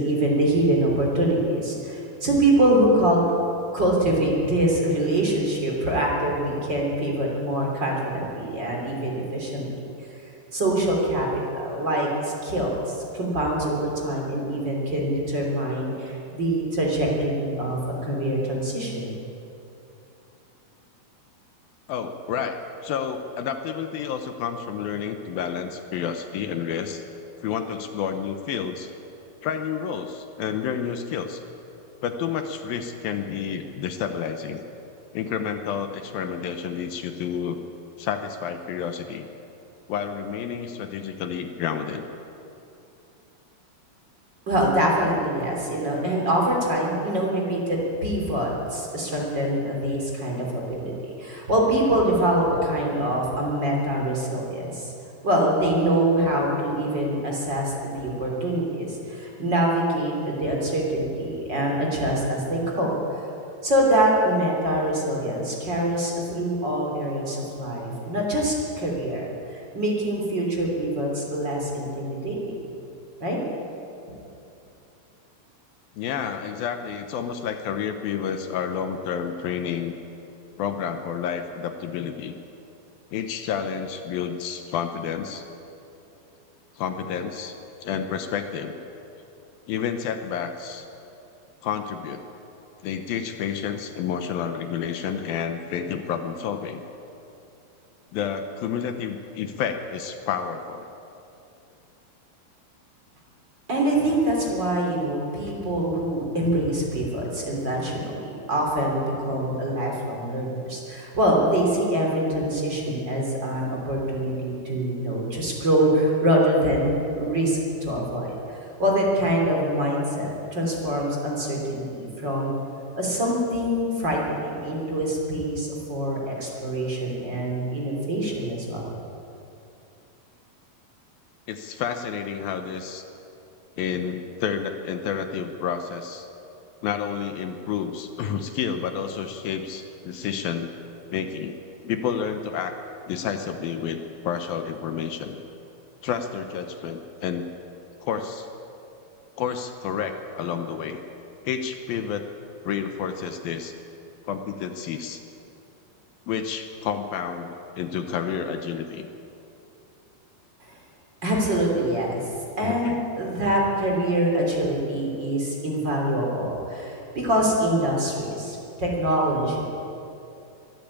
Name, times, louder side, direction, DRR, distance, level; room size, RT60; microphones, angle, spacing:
voice 1, 0.0-3.2 3.7-9.7 10.5-19.1 44.5-54.9 55.2-62.9 63.6-72.6 73.2-73.4 103.7-108.2 108.5-122.5 123.0-128.9 161.2-162.2 162.6-169.7, right 1 dB, 30° right, -1 dB, 3.6 m, -24 dB
voice 2, 21.9-27.0 27.4-28.9 29.4-31.4 32.0-34.6 35.1-37.6 38.0-39.3 39.9-42.1 76.0-80.0 80.6-82.4 83.1-85.5 86.8-87.5 87.8-88.8 89.7-90.9 91.6-92.2 92.8-96.8 98.1-100.9 131.5-133.0 133.8-136.3 136.8-140.7 141.1-141.6 141.8-142.7 143.1-145.4 146.0-147.5 148.0-148.5 149.4-151.0 151.4-152.3 152.6-153.7 154.3-155.2 156.3-159.1 162.6-163.3, left 7 dB, 75° left, 7 dB, 2.7 m, -30 dB
23.0 x 14.0 x 8.6 m, 2.8 s
omnidirectional pair, 4.4 m